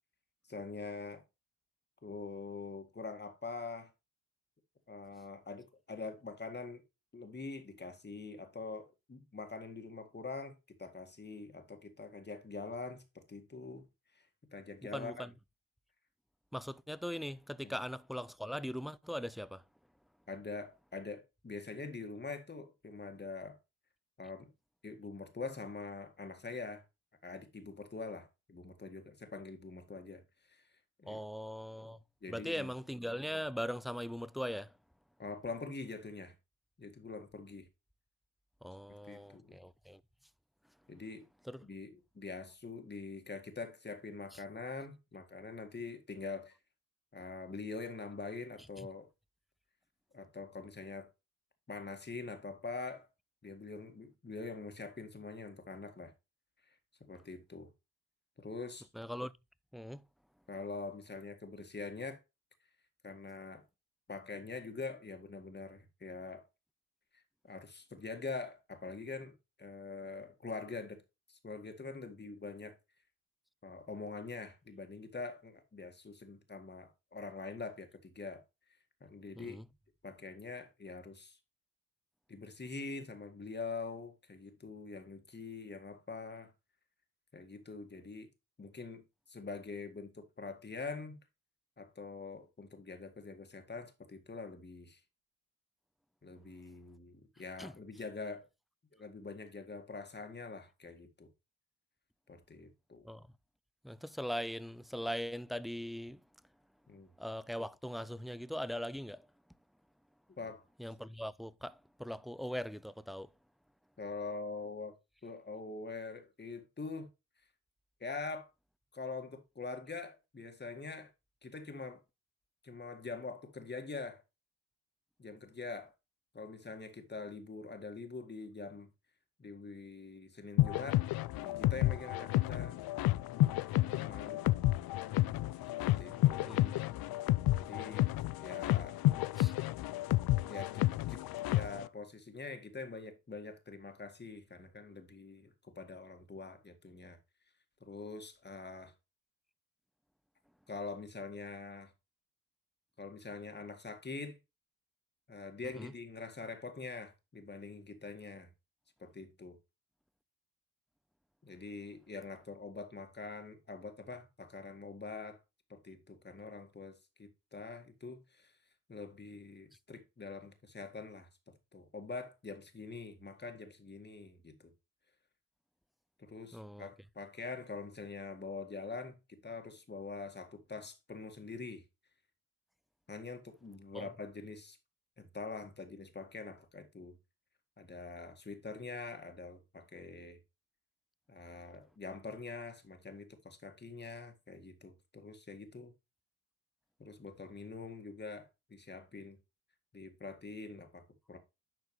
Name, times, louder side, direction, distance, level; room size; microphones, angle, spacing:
voice 1, 0.5-1.2 2.0-3.9 4.9-6.8 7.1-13.9 14.5-15.3 17.6-17.8 20.3-23.6 24.2-24.5 24.8-26.8 27.2-30.2 30.5-30.6 31.0-31.2 32.2-32.7 35.2-36.3 36.8-37.7 39.1-39.6 40.9-41.2 41.6-46.6 47.1-49.1 50.1-51.1 51.7-53.1 53.4-56.1 57.0-57.7 58.4-58.9 60.5-62.2 63.0-63.6 64.1-66.4 67.4-71.0 71.3-72.8 73.6-78.4 79.0-79.6 80.0-81.4 82.3-86.5 87.3-88.3 88.6-91.2 91.8-95.0 96.2-98.5 98.9-101.3 102.3-103.0 106.9-107.1 110.4-110.6 114.0-114.9 115.2-117.1 118.0-118.5 118.9-121.1 121.4-122.0 122.6-124.2 125.2-125.9 126.3-128.9 129.4-131.0 131.4-132.8 133.8-134.5 135.8-136.5 137.6-138.1 138.4-139.0 140.2-147.2 147.8-148.9 150.7-151.9 153.0-154.4 155.3-158.5 159.0-159.6 161.4-165.4 165.7-168.5 168.9-171.3 171.7-174.7 176.2-181.8 183.1-184.8 185.2-187.2 187.8-190.4 191.3-195.9 197.0-199.4 199.9-201.4, left 4 dB, 25° left, 1.9 m, -44 dB
voice 2, 14.9-15.3 16.5-19.6 31.1-32.0 32.3-34.7 38.6-40.0 41.5-41.7 44.3-44.4 48.8-48.9 58.9-59.3 59.7-60.0 79.4-79.7 97.6-97.7 103.0-103.3 103.8-106.2 107.2-109.3 110.8-113.3 136.4-136.9 139.4-139.5 155.6-155.9 176.5-176.9 183.9-184.1, equal, ahead, 0.3 m, -40 dB
sound 1, 130.6-141.9, left 16 dB, 65° left, 0.5 m, -31 dB
11.0 x 4.5 x 3.1 m
cardioid pair, 80°, 39 cm